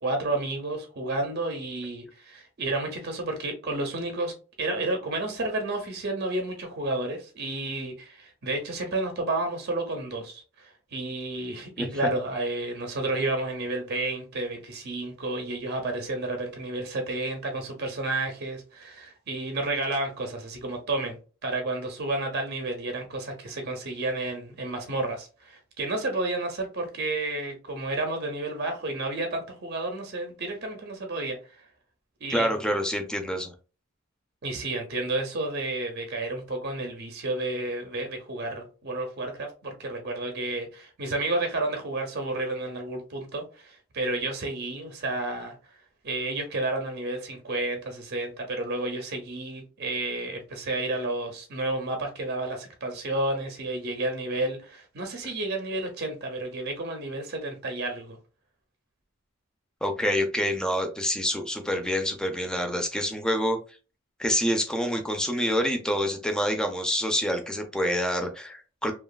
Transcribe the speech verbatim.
cuatro amigos jugando y, y era muy chistoso porque con los únicos, era, era, como era un server no oficial, no había muchos jugadores y de hecho siempre nos topábamos solo con dos. Y, y claro, eh, nosotros íbamos en nivel veinte veinticinco y ellos aparecían de repente en nivel setenta con sus personajes y nos regalaban cosas, así como tomen, para cuando suban a tal nivel, y eran cosas que se conseguían en, en mazmorras, que no se podían hacer porque como éramos de nivel bajo y no había tanto jugador, no sé, directamente no se podía. Claro, Y, claro, sí entiendo eso. y sí, entiendo eso de, de caer un poco en el vicio de, de, de jugar World of Warcraft, porque recuerdo que mis amigos dejaron de jugar, se aburrieron en algún punto, pero yo seguí, o sea, eh, ellos quedaron a nivel cincuenta sesenta, pero luego yo seguí, eh, empecé a ir a los nuevos mapas que daban las expansiones y ahí llegué al nivel, no sé si llegué al nivel ochenta, pero quedé como al nivel setenta y algo. Ok, ok, no, pues sí, su- súper bien, súper bien. La verdad es que es un juego que sí es como muy consumidor y todo ese tema, digamos, social que se puede dar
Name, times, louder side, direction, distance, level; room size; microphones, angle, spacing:
voice 1, 0.0-31.7 32.2-32.6 34.4-45.5 46.0-58.2, right 2 dB, 50° right, 0.6 m, -31 dB
voice 2, 11.8-12.1 32.3-33.5 59.8-63.6 64.2-68.9, equal, 5° left, 0.4 m, -27 dB
3.0 x 2.3 x 2.3 m
head